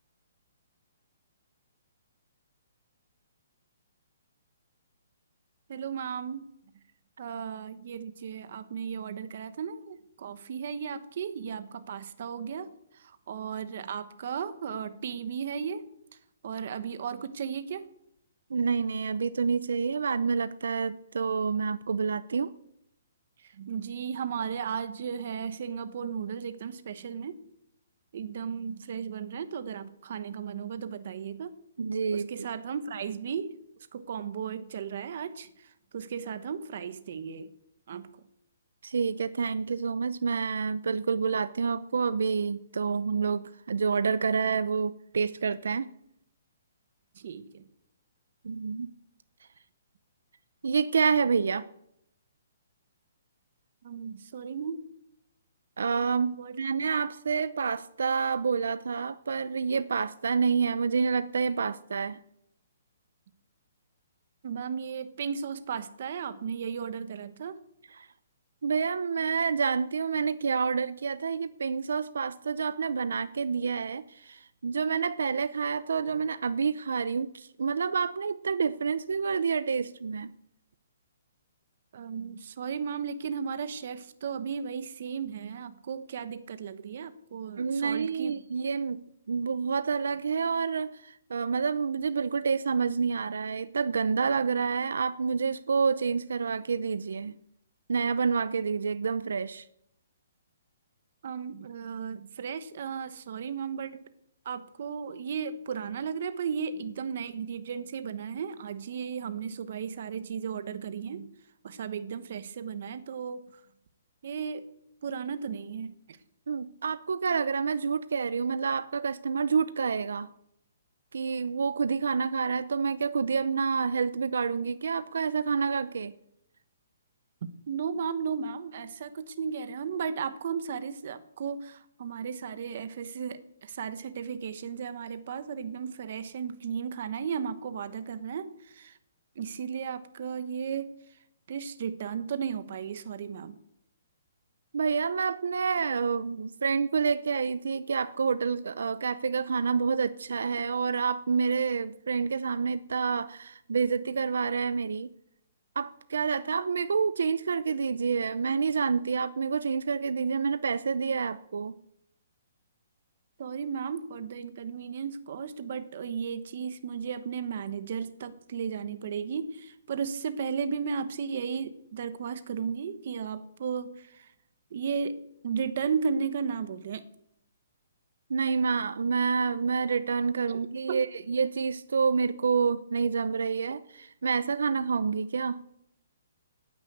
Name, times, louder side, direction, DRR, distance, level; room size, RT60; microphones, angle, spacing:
voice 1, 5.7-6.4 7.2-15.9 16.4-17.9 23.5-27.4 28.1-31.6 32.1-33.5 33.9-35.7 35.9-37.5 37.9-38.1 47.2-47.6 53.8-54.9 56.4-56.6 64.4-67.6 81.9-88.3 101.2-104.0 104.4-111.3 111.6-113.4 114.2-114.6 115.0-116.2 127.7-139.0 139.4-140.9 141.5-143.6 163.4-174.3 174.7-177.0 180.5-180.6 180.9-181.0, right 6 dB, 40° right, 12 dB, 1.1 m, -35 dB
voice 2, 18.5-22.5 31.8-32.5 38.8-45.9 48.4-48.9 50.6-51.7 55.8-62.2 67.9-68.1 68.6-80.3 87.6-97.3 97.9-99.7 116.5-120.3 121.1-126.1 144.7-155.1 155.8-161.8 178.3-185.6, right 5 dB, 75° right, 15 dB, 0.7 m, -28 dB
17.5 x 9.7 x 7.9 m, 0.77 s
hypercardioid pair, 180°, 0 cm